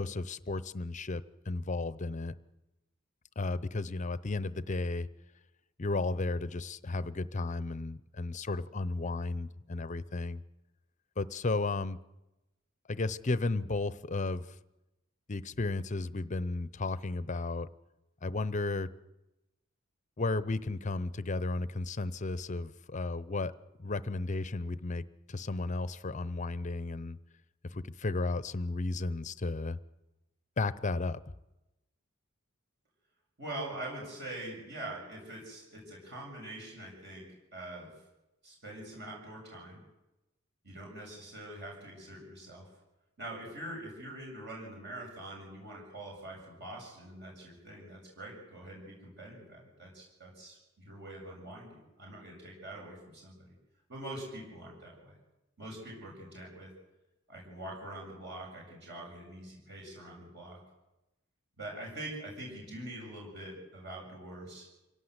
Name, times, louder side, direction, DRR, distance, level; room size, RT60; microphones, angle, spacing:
voice 1, 0.0-2.3 3.4-5.1 5.8-10.4 11.2-12.0 12.9-14.6 15.3-17.7 18.2-18.9 20.2-23.5 23.8-27.2 27.6-29.8 30.6-31.2, left 3 dB, 35° left, 16 dB, 0.7 m, -34 dB
voice 2, 33.4-37.9 38.4-39.8 40.6-42.7 43.2-53.5 53.9-55.2 55.6-56.7 57.3-60.6 61.6-64.7, right 1 dB, 55° right, -2 dB, 7.5 m, -44 dB
26.0 x 17.5 x 8.0 m, 0.98 s
head